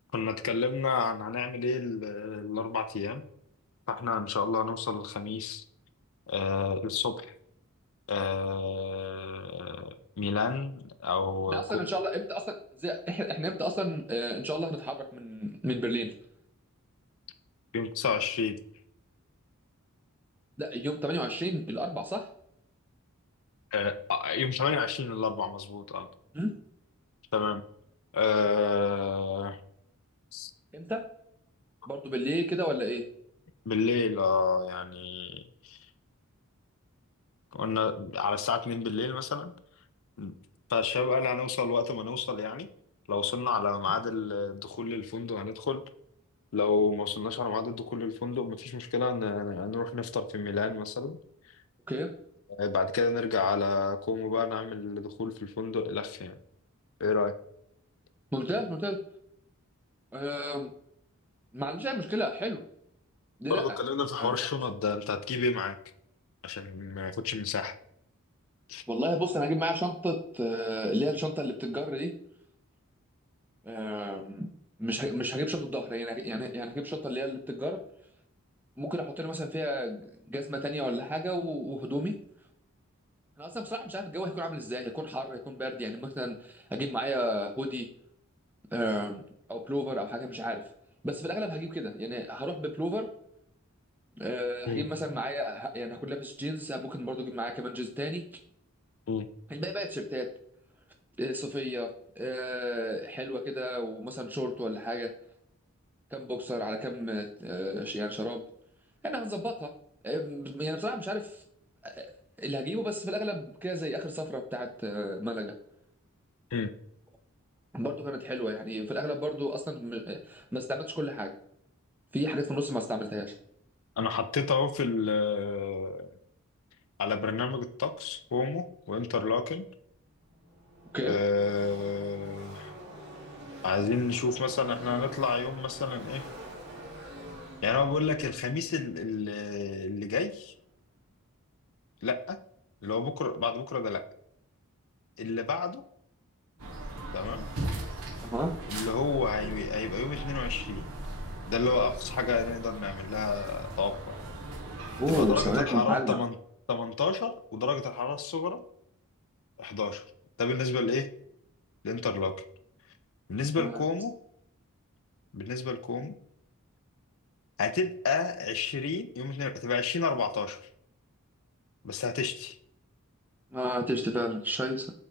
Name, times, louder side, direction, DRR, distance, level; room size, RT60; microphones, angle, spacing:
voice 1, 0.1-3.2 3.9-5.6 6.3-7.3 8.1-11.9 17.7-18.6 23.7-26.1 27.3-27.6 28.1-29.6 30.3-30.5 33.7-35.8 37.5-39.5 40.2-40.3 40.7-42.7 43.1-45.8 46.5-51.2 52.6-56.4 57.0-57.4 63.5-65.8 66.4-67.8 68.7-68.8 94.7-94.9 99.1-99.3 116.5-116.7 124.0-126.1 127.0-129.7 131.0-132.7 133.6-136.2 137.6-140.5 142.0-142.4 142.8-144.0 145.2-145.8 147.1-147.5 148.7-150.9 151.5-154.2 155.1-156.3 156.7-158.6 159.6-160.0 160.4-161.1 161.8-162.4 163.3-164.1 165.3-166.2 167.6-170.6 171.8-172.5, left 5 dB, 70° left, 11 dB, 0.5 m, -30 dB
voice 2, 11.5-16.1 20.6-22.3 26.3-26.5 30.7-31.0 31.9-33.0 51.9-52.1 58.3-59.0 60.1-60.7 61.5-62.6 63.4-63.8 64.2-64.5 68.9-72.1 73.6-74.5 74.8-77.8 78.8-82.2 83.4-87.9 88.7-89.2 89.5-90.7 91.0-93.1 94.2-98.2 99.5-100.3 101.2-101.9 102.2-105.1 106.1-108.4 109.0-109.7 110.0-111.4 111.8-112.1 112.4-115.6 117.7-121.3 122.1-123.3 130.9-131.2 148.2-148.5 155.0-156.2 163.6-163.8 173.5-174.9, equal, 10° right, 5 dB, 0.6 m, -32 dB
Car passing by / Race car auto racing, 129.9-140.4, right 1 dB, 50° right, 2.5 m, -46 dB
sound 1, 146.6-155.6, right 1 dB, 80° right, 1.4 m, -38 dB
7.9 x 3.4 x 3.8 m, 0.71 s
head